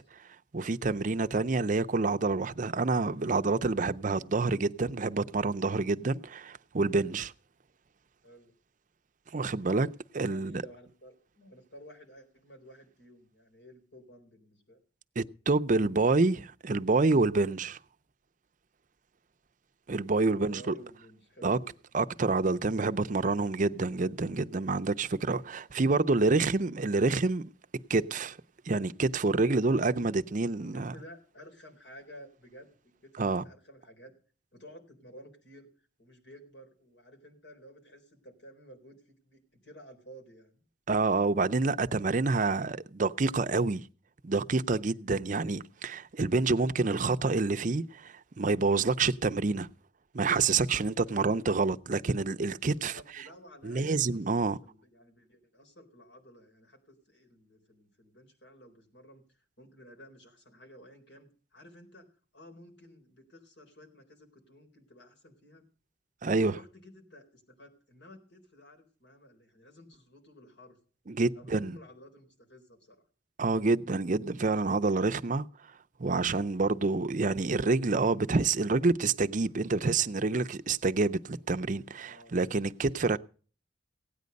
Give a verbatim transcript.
وفي تمرينة تانية اللي هي كل عضلة لوحدها. انا العضلات اللي بحبها الظهر جدا، بحب اتمرن ظهر جدا، والبنج. حلو. واخد بالك طب ال... لو هنختار لو هنختار واحد اجمد واحد فيهم، يعني ايه التوب وان بالنسبه لك؟ التوب الباي الباي والبنج. الباي والبنج الباي دول والبنج، حلو. أكتر, اكتر عضلتين بحب اتمرنهم جدا جدا جدا، ما عندكش فكرة. في برضو اللي رخم اللي رخم الكتف. يعني الكتف والرجل دول اجمد اتنين. الكتف ده ارخم حاجه بجد، الكتف ده من اه ارخم الحاجات. بتقعد تتمرنه كتير ومش بيكبر، وعارف انت اللي هو بتحس انت بتعمل مجهود فيه كبي- كتير على الفاضي يعني. اه اه وبعدين لا، تمارينها دقيقة قوي، دقيقة جدا يعني. البنج ممكن الخطأ اللي فيه ما يبوظلكش التمرينة، ما يحسسكش ان انت اتمرنت غلط، لكن ال- الكتف بالظبط. لا، مع الوقت لازم بيأثر في اه ال... يعني بيأثر في العضلة يعني. حتى الس- ال... في ال... في البنش فعلا لو بتتمرن ممكن الأداء مش أحسن حاجة وأيا كان. عارف أنت، اه ممكن بتخسر شوية مكاسب كنت ممكن تبقى أحسن فيها. بس لو ايوه رحت كده أنت استفدت. إنما الكتف ده عارف مهما يعني لازم تظبطه بالحرف. فمن ضمن جدا. العضلات المستفزة بصراحة. اه جدا جدا فعلا عضلة رخمة. وعشان برضو يعني الرجل اه بتحس الرجل بتستجيب، انت بتحس ان رجلك استجابت للتمرين. اه. لكن الكتف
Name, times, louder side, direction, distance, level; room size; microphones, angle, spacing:
voice 1, 0.5-7.3 9.3-9.9 10.1-10.6 15.2-17.8 19.9-20.7 21.4-21.6 21.9-27.5 27.9-28.4 28.7-30.9 33.2-33.4 40.9-43.8 44.2-49.7 50.1-53.0 53.6-54.6 66.2-66.5 71.1-71.8 73.4-75.5 76.0-83.2, right 3 dB, 45° right, 0.6 m, -27 dB
voice 2, 10.1-14.8 20.3-21.7 22.9-23.3 30.7-34.1 34.5-35.7 36.0-40.6 51.1-51.4 52.7-62.1 62.3-65.6 66.3-70.8 71.3-73.0 82.1-82.6 82.9-83.2, equal, 75° left, 4.1 m, -53 dB
17.0 x 9.5 x 5.3 m
head